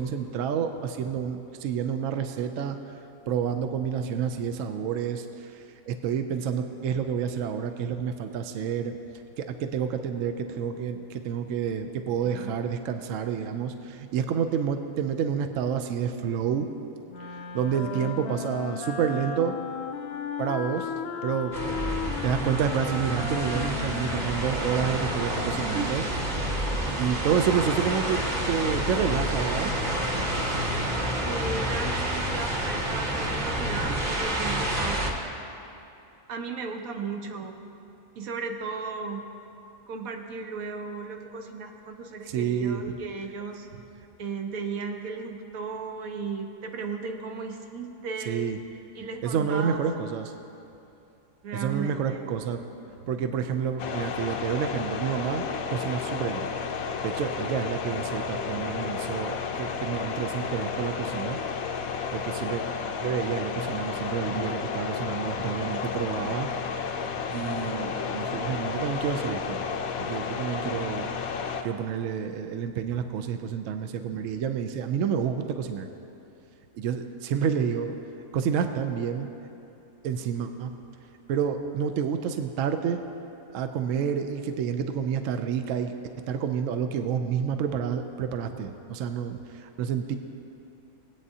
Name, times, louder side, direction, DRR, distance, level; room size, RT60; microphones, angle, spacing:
voice 1, 0.0-2.8 3.3-8.9 9.4-16.7 17.3-19.5 20.4-20.9 21.2-21.8 22.2-26.0 27.0-29.7 30.1-30.2 30.5-30.6 42.3-43.0 48.3-48.6 49.2-50.3 51.5-52.6 53.0-56.5 57.0-61.4 61.8-62.6 63.0-66.5 67.3-69.6 70.0-71.2 71.6-75.9 76.7-77.9 78.3-79.3 80.0-80.7 81.3-83.0 83.5-85.9 86.3-90.1, right 7 dB, 70° right, 7 dB, 0.9 m, -29 dB
voice 2, 12.2-12.6 17.9-18.2 25.7-25.9 31.2-35.2 36.3-37.5 38.2-39.3 39.9-43.7 44.2-48.5 49.0-49.8 51.4-52.3 77.8-77.9, right 4 dB, 90° right, 4 dB, 1.3 m, -35 dB
Wind instrument woodwind instrument, 17.1-25.7, left 7 dB, 65° left, 0.7 m, -36 dB
Street Scene - After The Rain - Moderate Traffic & Wet Road, 21.5-35.1, right 1 dB, 35° right, 1.2 m, -29 dB
sound 1, 53.8-71.6, left 6 dB, 85° left, 1.1 m, -32 dB
19.5 x 8.6 x 2.8 m, 2.7 s
omnidirectional pair, 1.4 m